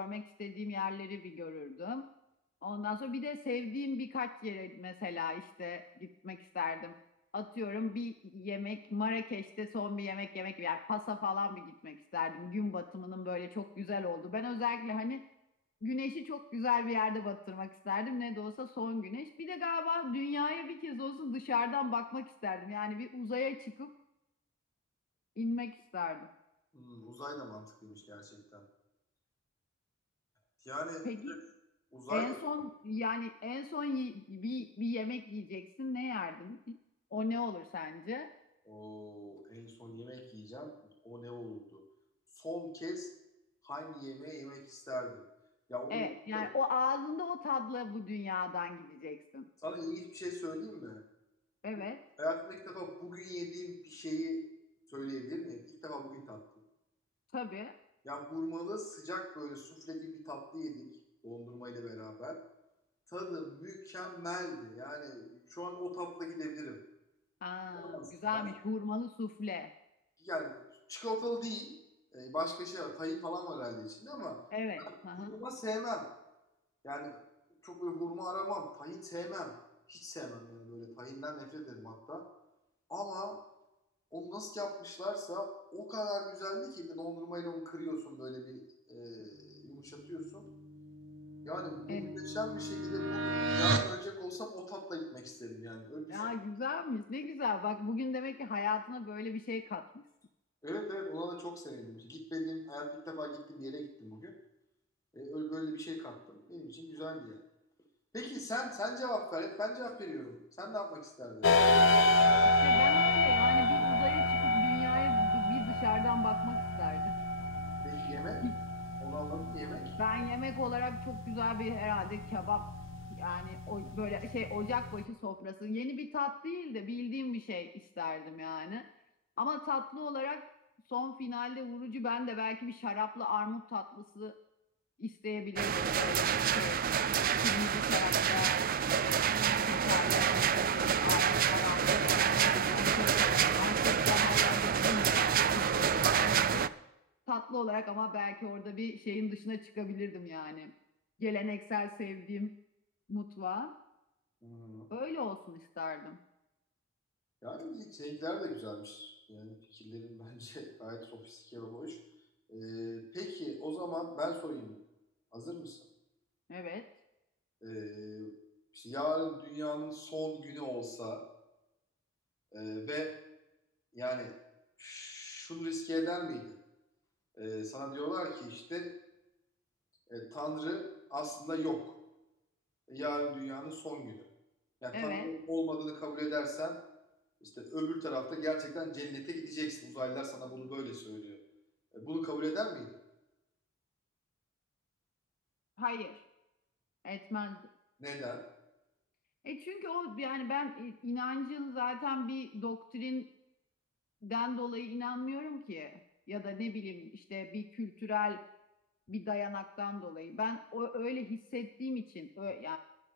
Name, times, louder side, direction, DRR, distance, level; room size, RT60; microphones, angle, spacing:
voice 1, 0.0-2.1 2.6-6.9 7.3-15.2 15.8-23.9 25.4-26.3 31.0-31.3 32.1-36.8 37.1-38.3 45.9-49.4 51.6-52.0 57.3-57.7 67.4-69.7 74.5-75.3 91.9-92.1 96.1-100.0 112.4-117.2 118.0-118.5 120.0-122.6 123.2-128.8 129.4-130.4 130.9-134.3 135.0-136.3 136.5-136.8 137.4-138.6 139.0-139.3 139.6-146.7 147.3-150.7 151.2-152.5 153.1-153.7 154.9-156.2 166.5-166.9 184.9-185.3 195.8-196.2 197.0-197.6 199.4-203.2 204.2-206.0 206.3-208.4 209.1-212.8, left 4 dB, 45° left, 10 dB, 0.5 m, -37 dB
voice 2, 26.7-28.6 30.7-31.4 31.9-32.4 38.7-40.7 41.0-41.8 42.4-43.1 43.6-45.2 45.7-46.1 46.3-46.5 49.6-51.0 52.2-54.4 54.9-56.4 58.0-60.9 61.2-62.4 63.1-66.8 67.7-68.5 70.2-70.6 70.9-71.7 72.1-74.4 74.8-76.1 76.8-77.2 77.6-79.5 79.9-82.3 82.9-83.4 84.1-88.6 88.9-90.5 91.4-96.3 100.6-104.3 105.1-107.4 108.1-111.5 117.8-118.4 119.0-120.0 123.3-123.4 154.4-154.9 157.4-162.0 162.5-164.8 165.3-165.8 167.6-168.3 168.7-171.2 172.5-173.1 173.9-174.3 174.8-176.6 177.4-178.9 180.1-181.9 182.9-184.3 184.8-186.8 187.4-191.4 191.9-193.0 198.0-198.4, left 1 dB, 20° left, 2 dB, 2.4 m, -40 dB
sound 1, 90.8-94.0, right 2 dB, 85° right, 1.5 m, -34 dB
sound 2, 111.4-125.0, left 2 dB, 80° left, 0.9 m, -29 dB
sound 3, 135.6-146.7, right 7 dB, 45° right, 0.5 m, -28 dB
20.0 x 11.5 x 3.5 m, 0.92 s
head